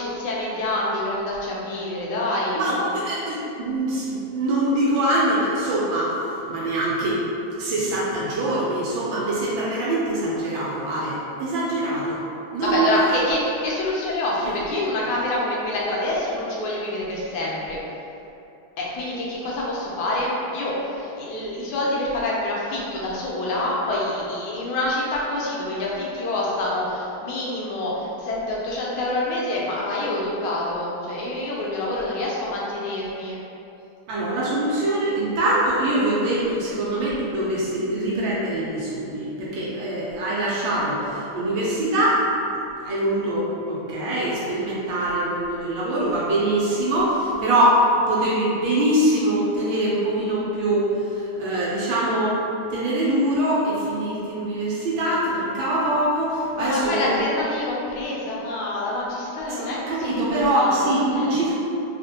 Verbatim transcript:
insieme gli anni per andarci a vivere, dai. Ma eh, s- non dico anni, ma insomma, ma neanche sessanta giorni, insomma, mi sembra veramente esagerato, Vale. Esagerato. Vabbè, Non... allora, che, che- che soluzione offri? Perché io in una camera come quella che ho adesso non ci voglio vivere per sempre. E quindi che, che cosa posso fare? Io il- i soldi per pagarmi un affitto da sola, poi i- in una città così dove gli affitti costano minimo settecento ottocento euro al mese, ma, ma io dove vado? Cioè io, io col mio lavoro non riesco a mantenermi. Allora, la soluzione, intanto io vi ho detto, secondo me tu dovresti riprendere gli studi, perché eh, hai lasciato l'università, hai voluto, ok, sperimentare il mondo del lavoro, va benissimo, però potevi benissimo tenere un pochino più, eh, diciamo, tenere duro e finirti l'università, ti mancava poco, Ma poi la adesso triennale l'ho presa, amata, la magistrale non sì, è ho così capito, però sì, non ci, importante.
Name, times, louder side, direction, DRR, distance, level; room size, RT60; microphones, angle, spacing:
voice 1, 0.0-2.8 12.6-17.8 18.8-33.4 56.5-60.8 61.1-61.3, left 1 dB, 90° left, -5 dB, 1.5 m, -26 dB
voice 2, 2.5-6.2 6.5-7.2 7.6-12.2 12.5-12.9 34.1-42.2 42.8-47.8 48.1-52.4 52.7-57.1 59.6-61.5, right 1 dB, 75° right, -6 dB, 1.3 m, -23 dB
3.5 x 2.5 x 2.6 m, 2.8 s
omnidirectional pair, 2.3 m